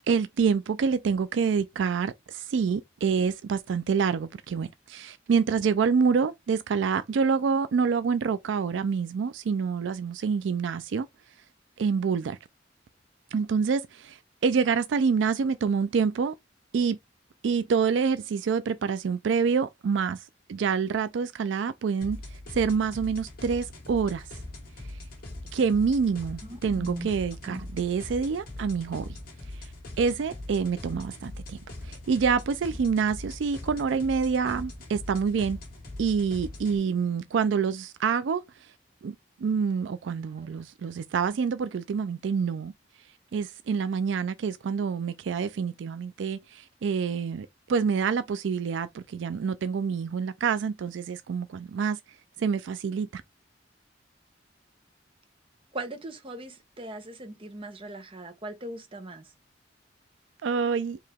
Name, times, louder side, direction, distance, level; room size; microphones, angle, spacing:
voice 1, 0.1-11.1 11.8-12.4 13.3-16.3 16.7-17.0 17.4-20.2 20.5-22.2 22.5-24.3 25.5-29.1 30.0-31.6 31.8-35.6 36.0-38.4 39.0-39.1 39.4-42.7 43.3-52.0 52.4-53.2 60.4-61.0, right 5 dB, 75° right, 0.4 m, -27 dB
sound 1, 22.0-36.8, left 1 dB, 50° left, 2.3 m, -41 dB
voice 2, 26.4-27.1 27.5-27.6 40.4-40.5 55.7-59.3, right 2 dB, 30° right, 0.9 m, -39 dB
4.7 x 2.9 x 3.5 m
head